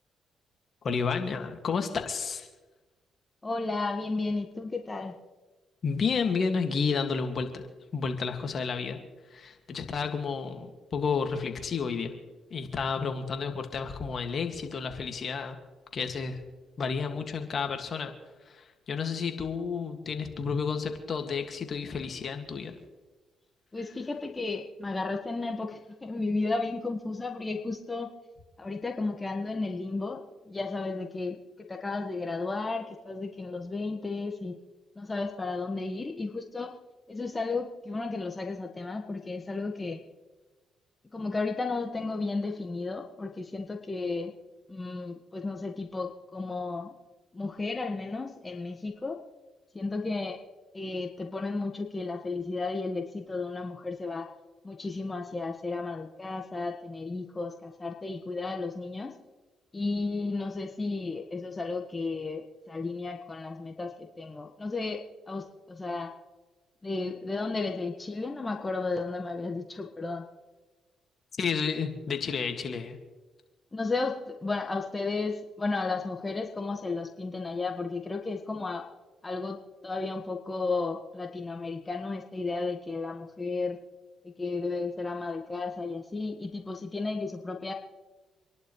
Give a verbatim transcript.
Olivana, ¿cómo estás? Hola, bien, bien. ¿Y tú qué tal? Bien, bien aquí dándole un vuelta, vuelta a las cosas de la vida. De hecho, estaba como un poco reflexivo hoy día y estaba preguntándome por temas como el éxito, la felicidad, que ese varía mucho en cada persona. Yo no sé si tú tienes tu propio concepto de éxito y felicidad en tu vida. Pues fíjate que me agarraste en una época en mi vida bien confusa porque justo ahorita como que ando en el limbo, ya sabes de que, que te acabas de graduar, que estás de que en los veinte y no sabes para dónde ir y justo eso es algo que bueno que lo saques a tema porque es algo que como que ahorita no lo tengo bien definido, porque siento que, mm, pues no sé, tipo como mujer al menos en México, siento que eh, te ponen mucho que la felicidad y el éxito de una mujer se va muchísimo hacia ser ama de casa, tener hijos, casarte y cuidar a los niños. Y no sé si eso es algo que se alinea con las metas que tengo. No sé, a us- o sea, ¿de, de dónde eres? ¿De Chile? No me acuerdo de dónde me habías dicho, perdón. Sí, de de Chile, de Chile. No sé, a ust- bueno, a ustedes, bueno, a las mujeres, cómo se los pinten allá, porque creo que es como a- algo todavía un poco latinoamericano, esta idea de que la mujer, de que debe de ser ama de casa y así, y tipo, si tiene que su propia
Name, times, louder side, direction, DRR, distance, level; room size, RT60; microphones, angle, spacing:
voice 1, 0.8-2.5 5.8-7.6 7.9-9.0 9.3-12.1 12.5-15.6 15.9-16.4 16.8-18.1 18.5-22.7 71.4-73.0, left 5 dB, 55° left, 5 dB, 2.1 m, -31 dB
voice 2, 3.4-5.1 23.7-28.1 28.6-31.4 31.7-34.6 35.0-36.7 37.1-40.0 41.1-44.3 44.7-46.9 47.3-49.2 49.7-50.4 50.7-54.3 54.6-59.1 59.7-65.0 65.3-66.1 66.8-70.3 73.7-78.8 79.2-79.6 79.8-83.8 84.2-87.7, left 3 dB, 25° left, 3 dB, 1.6 m, -33 dB
27.0 x 11.0 x 3.2 m, 1.2 s
hypercardioid pair, 55°, 0 cm